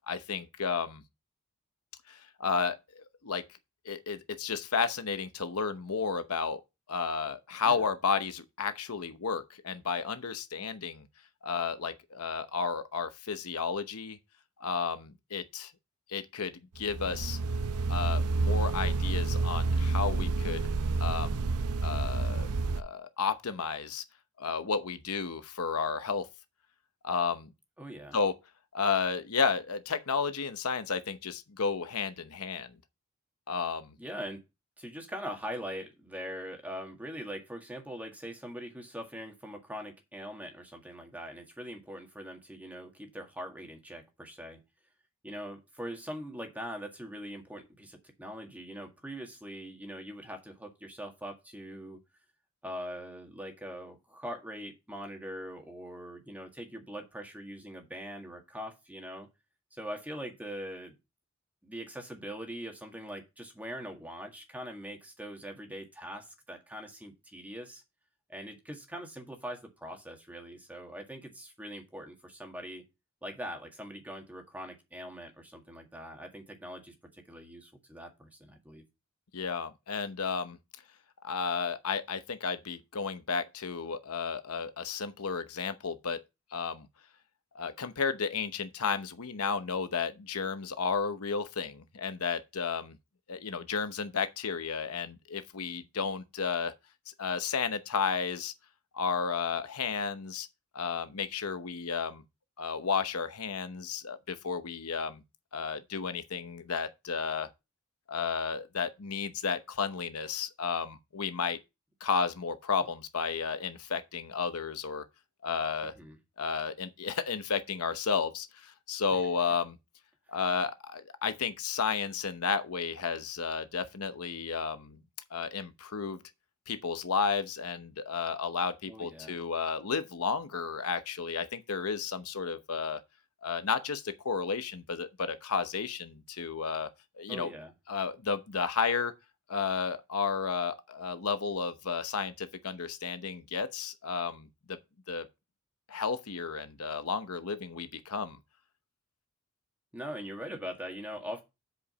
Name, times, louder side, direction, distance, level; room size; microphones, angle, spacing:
voice 1, 0.1-1.0 2.1-3.4 3.8-6.6 6.9-11.1 11.4-14.2 14.6-15.7 16.1-17.4 17.9-20.7 21.0-21.4 21.8-22.5 22.7-24.0 24.4-26.3 27.0-27.5 28.1-28.3 28.7-32.7 33.5-34.0 79.3-80.6 81.2-86.2 86.5-86.9 87.5-93.0 93.3-96.7 97.2-98.5 98.9-100.5 100.7-102.2 102.6-105.2 105.5-107.5 108.1-111.6 112.0-115.0 115.4-115.9 116.4-119.8 120.3-125.0 125.3-126.2 126.7-133.0 133.4-136.9 137.2-137.5 137.9-139.1 139.5-144.8 145.1-145.3 145.9-148.4, left 5 dB, 80° left, 0.9 m, -32 dB
sound 1, 16.8-22.8, right 3 dB, 85° right, 0.7 m, -29 dB
voice 2, 27.8-28.2 34.0-34.4 34.8-44.6 45.2-52.0 52.6-59.3 59.7-60.9 61.6-67.8 68.3-72.8 73.2-78.8 116.0-116.2 119.1-119.2 128.9-129.3 137.3-137.7 149.9-151.4, equal, 5° right, 1.8 m, -42 dB
8.0 x 5.0 x 5.6 m
head